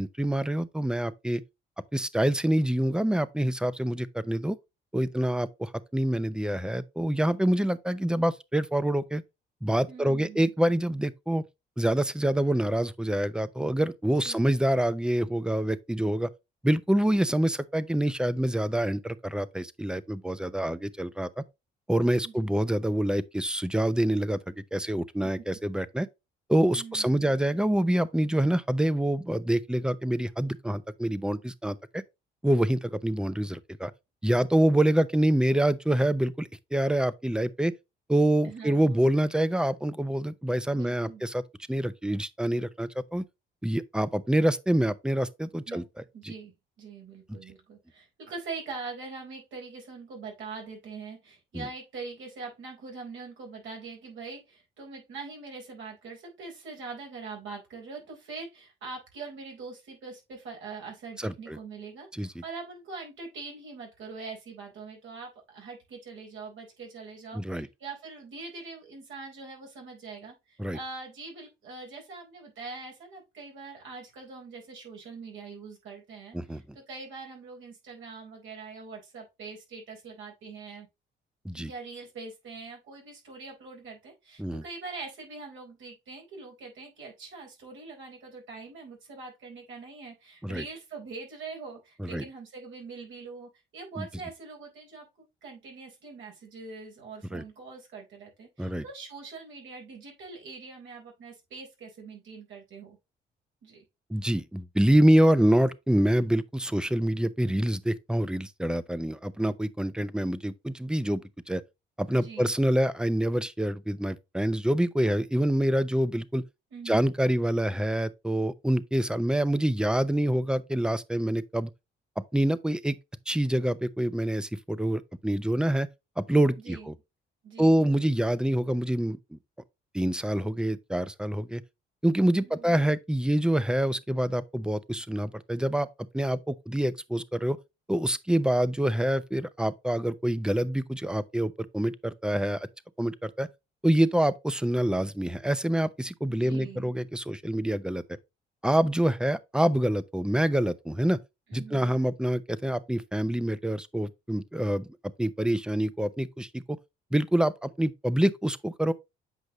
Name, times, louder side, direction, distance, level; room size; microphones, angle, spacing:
voice 1, 0.0-1.4 1.9-4.6 4.9-9.2 9.6-11.4 11.8-16.3 16.6-21.4 21.9-26.1 26.5-32.0 32.4-33.9 34.2-37.7 38.1-41.4 41.7-43.2 43.6-45.8 46.2-46.3 47.3-47.4 51.5-51.7 61.2-61.6 62.1-62.3 67.3-67.7 70.6-70.8 76.3-76.6 81.4-81.7 84.4-84.6 90.4-90.6 92.0-92.2 94.0-94.1 97.3-97.4 98.6-98.8 104.1-111.6 112.0-116.4 116.9-121.7 122.2-122.9 123.3-125.9 126.2-126.9 127.6-129.4 129.9-131.6 132.0-135.9 136.1-137.6 137.9-142.7 143.0-143.5 143.8-148.0 148.6-151.2 151.5-154.9 155.2-156.8 157.1-158.9, right 1 dB, 5° right, 0.6 m, -26 dB
voice 2, 9.9-10.5 14.2-14.4 22.2-22.4 25.2-25.4 26.7-27.4 38.4-39.1 40.7-41.2 45.7-45.8 46.1-80.9 81.5-95.1 95.4-103.0 103.6-103.8 112.1-112.5 116.7-117.0 126.6-126.9 127.4-127.9 132.4-132.9 146.3-146.9 151.5-152.0, right 4 dB, 75° right, 4.3 m, -43 dB
8.1 x 5.2 x 3.0 m
cardioid pair, 90°, 20 cm